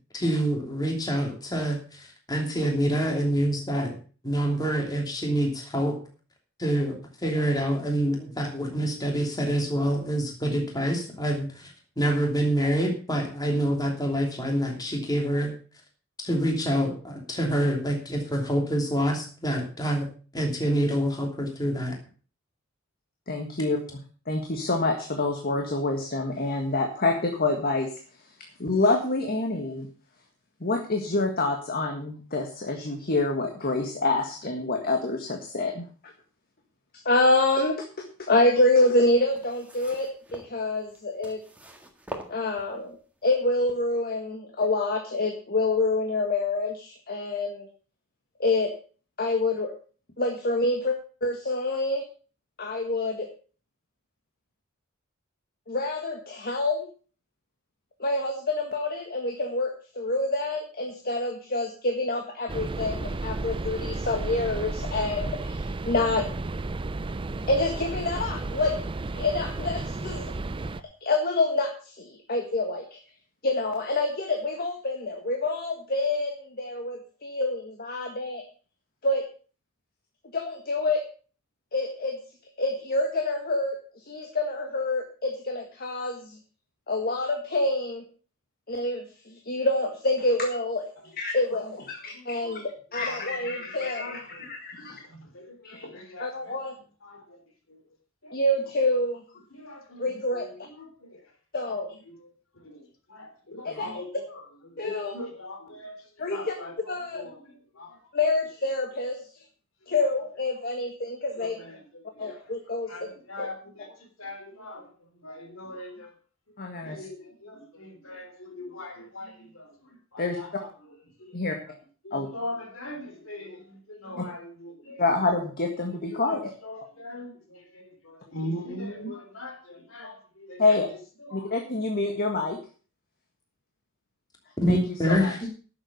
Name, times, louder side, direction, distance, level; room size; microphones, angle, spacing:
voice 1, 0.0-3.9 4.2-6.0 6.6-7.0 7.2-15.5 16.2-20.1 20.3-21.9 134.6-135.5, equal, 20° left, 3.0 m, -26 dB
voice 2, 23.3-23.8 24.3-27.9 28.6-29.9 30.6-35.9 37.1-41.4 42.3-43.0 43.2-47.7 48.4-48.7 49.2-49.7 50.2-52.0 52.6-53.3 55.7-56.9 58.0-66.3 67.5-68.8 69.2-70.3 71.0-73.0 73.4-78.4 79.0-79.2 80.3-81.0 81.7-82.2 82.6-83.8 84.1-86.4 86.9-88.0 88.7-90.9 91.2-91.7 92.0-95.0 95.6-95.8 96.2-96.7 98.3-99.2 100.0-100.5 101.5-101.9 103.7-103.9 104.8-105.1 106.2-106.4 106.9-107.2 108.1-109.2 109.9-111.6 112.2-112.9 113.4-113.5 116.6-117.0 120.2-120.4 121.3-121.6 122.1-122.3 124.2-124.3 125.0-126.4 130.6-130.9 131.3-132.6 134.7-134.8 135.1-135.5, left 2 dB, 45° left, 1.7 m, -27 dB
sound 1, 38.7-43.0 43.7-43.8, right 1 dB, 5° right, 1.7 m, -44 dB
sound 2, 62.5-70.8, right 2 dB, 25° right, 0.5 m, -33 dB
voice 3, 92.0-92.7 93.0-97.8 98.2-98.4 99.5-101.3 101.6-108.1 109.8-109.9 111.4-112.5 112.9-116.2 116.5-121.8 122.0-125.3 126.0-131.6, left 1 dB, 65° left, 3.5 m, -42 dB
11.5 x 7.6 x 6.8 m
head